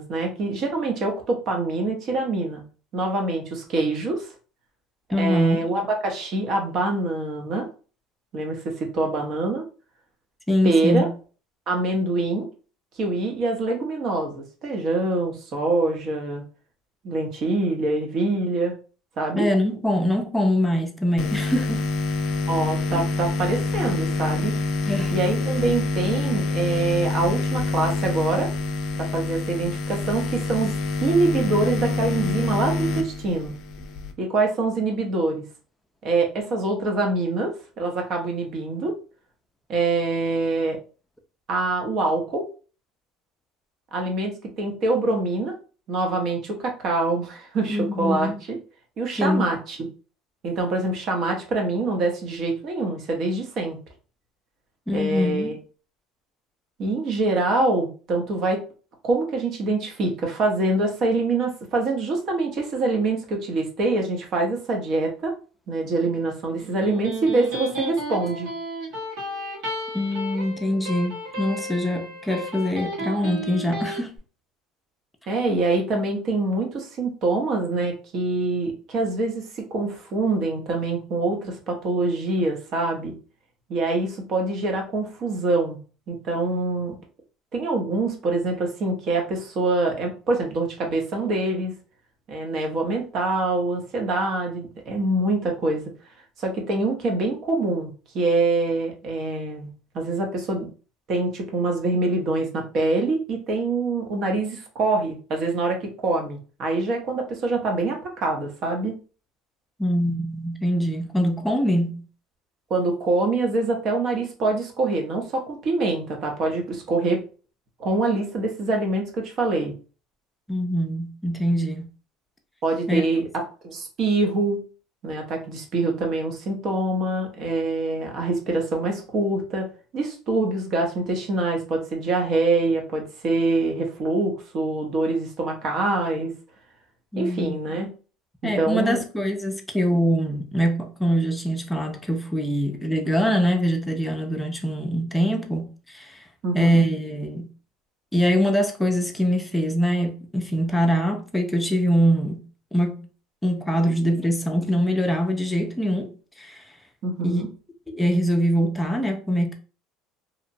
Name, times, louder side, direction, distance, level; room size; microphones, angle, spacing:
voice 1, 0.0-2.6 2.9-4.3 5.2-7.7 8.3-9.6 10.6-11.1 11.7-12.5 13.0-16.4 17.0-18.7 19.2-19.5 22.5-24.6 25.1-28.5 29.0-33.6 34.2-35.4 36.0-39.0 39.7-40.8 41.5-42.5 43.9-45.6 45.9-48.6 49.0-49.8 50.4-53.8 54.9-55.6 56.8-58.6 59.0-65.3 65.7-68.5 75.3-83.1 83.7-85.8 86.1-87.0 87.5-91.7 92.3-95.9 96.4-99.7 99.9-100.7 101.1-109.0 112.7-117.2 117.8-119.7 122.6-124.6 125.0-136.3 137.2-137.9 138.4-139.0 146.4-146.9 157.0-157.5, right 2 dB, 45° right, 0.8 m, -25 dB
voice 2, 5.1-5.6 10.5-11.1 19.3-21.9 22.9-23.0 24.8-25.2 47.7-48.4 49.1-49.5 54.9-55.5 69.9-74.1 109.8-112.1 120.5-121.9 122.9-123.1 137.1-137.6 138.4-146.1 146.5-147.5 148.1-153.1 153.4-156.1 156.4-156.6 157.2-157.4 157.9-159.5, equal, 5° left, 0.5 m, -23 dB
sound 1, 21.2-34.1, left 3 dB, 60° left, 0.4 m, -26 dB
Electric guitar, 66.6-74.0, equal, 80° right, 1.4 m, -33 dB
2.8 x 2.0 x 2.6 m
cardioid pair, 125°, 0 cm